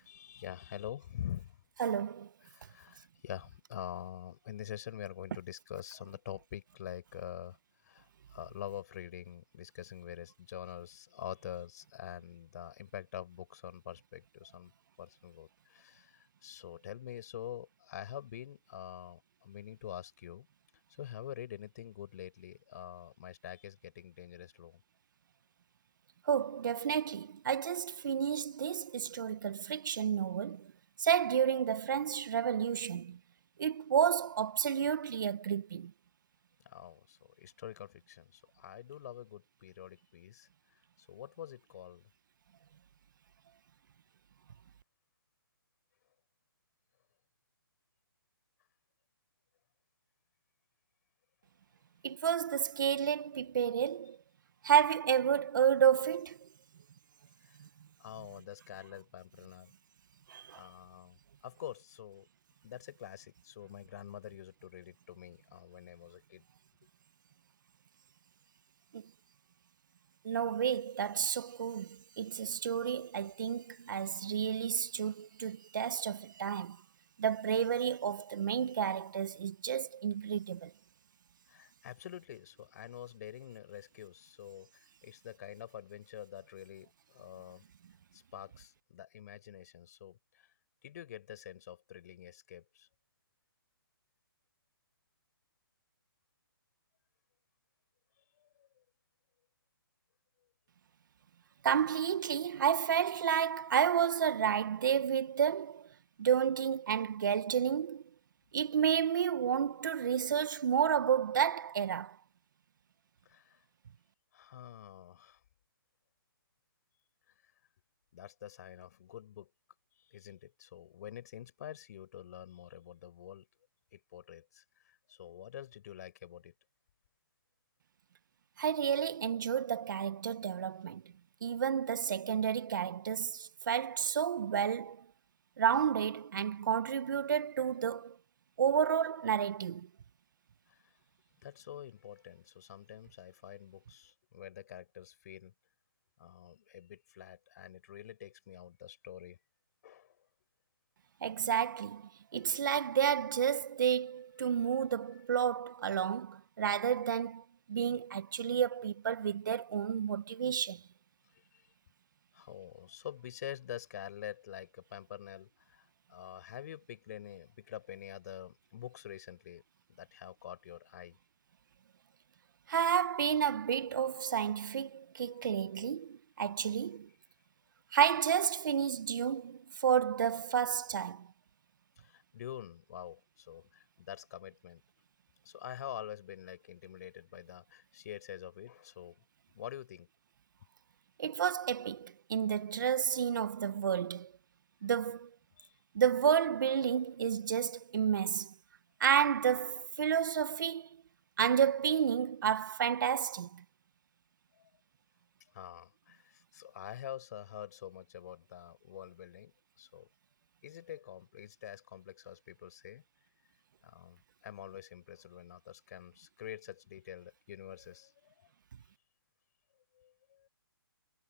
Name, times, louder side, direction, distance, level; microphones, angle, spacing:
voice 1, 0.0-1.6 2.4-7.6 7.8-14.7 15.0-20.5 21.0-24.8 36.7-40.5 41.1-42.1 57.5-57.6 58.0-59.7 60.5-61.2 61.4-62.3 62.6-66.4 81.5-87.6 88.1-90.5 90.8-92.9 98.6-98.7 113.3-113.6 114.3-115.4 118.1-119.5 120.1-123.5 123.9-126.5 140.7-140.8 141.4-145.5 146.2-149.4 149.8-150.2 161.5-161.7 162.3-169.6 169.9-171.2 175.2-175.7 182.0-184.8 185.4-189.2 189.5-190.1 195.6-195.7 205.5-210.1 210.6-213.0 213.8-218.3 220.0-220.5, left 11 dB, 45° left, 5.6 m, -46 dB
voice 2, 1.8-2.3 26.3-30.7 31.0-33.2 33.6-35.9 52.0-54.2 54.6-56.5 57.6-57.7 60.3-60.6 68.9-69.0 70.2-76.8 77.2-80.7 101.6-105.9 106.2-108.0 108.5-112.2 128.6-131.0 131.4-135.0 135.6-138.1 138.6-139.9 151.2-157.4 157.7-160.8 172.7-177.1 177.9-181.3 191.2-194.3 194.8-195.3 195.9-198.5 199.0-200.9 201.4-203.6, right 8 dB, 55° right, 1.3 m, -31 dB
hypercardioid pair, 155°, 12 cm